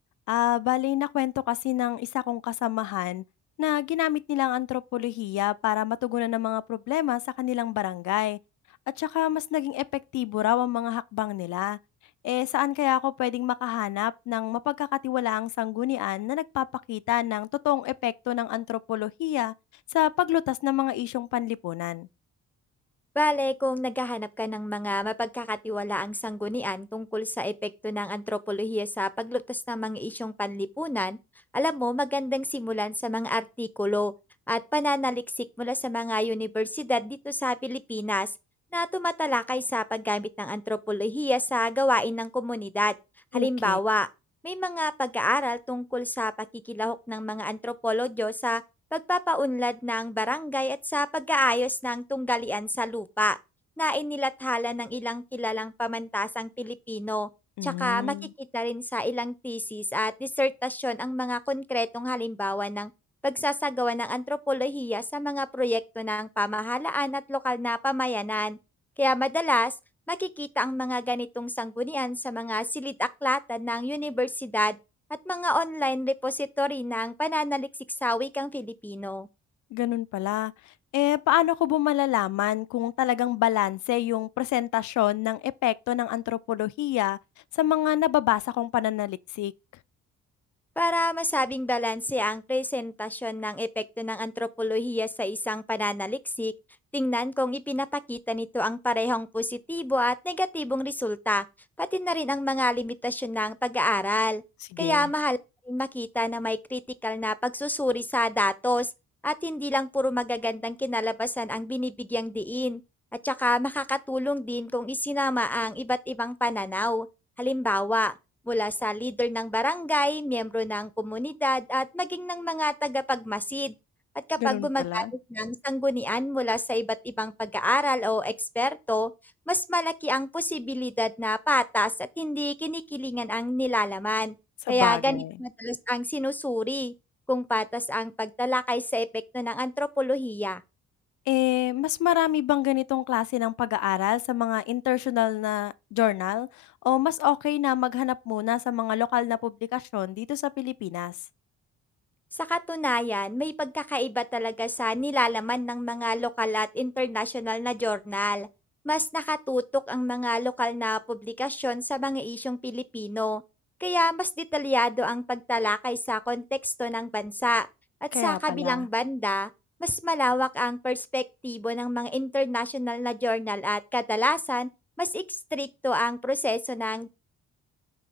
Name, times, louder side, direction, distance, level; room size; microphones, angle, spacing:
voice 1, 0.3-3.2 3.6-8.4 9.0-11.8 12.2-19.5 19.9-22.1 43.3-43.8 57.6-58.3 79.7-80.5 80.9-87.2 87.5-89.5 104.7-105.1 124.4-125.1 134.7-135.3 141.3-151.1 168.1-168.9, left 15 dB, 70° left, 0.5 m, -26 dB
voice 2, 23.2-31.2 31.5-34.1 34.5-38.3 38.7-43.0 43.3-44.1 44.4-48.6 48.9-53.4 53.8-57.3 57.6-62.9 63.2-68.6 69.0-69.8 70.1-74.8 75.3-77.7 78.0-79.3 90.8-96.5 96.9-101.5 101.8-104.4 104.8-105.4 105.7-108.9 109.2-112.8 113.2-117.1 117.4-118.1 118.5-123.8 124.3-129.1 129.5-134.4 134.7-136.9 137.3-139.1 139.3-140.6 152.3-158.5 158.8-163.4 163.8-167.7 168.0-169.5 169.8-174.7 175.0-177.1, left 1 dB, 5° left, 0.6 m, -28 dB
7.8 x 2.8 x 5.2 m
cardioid pair, 90°, 30 cm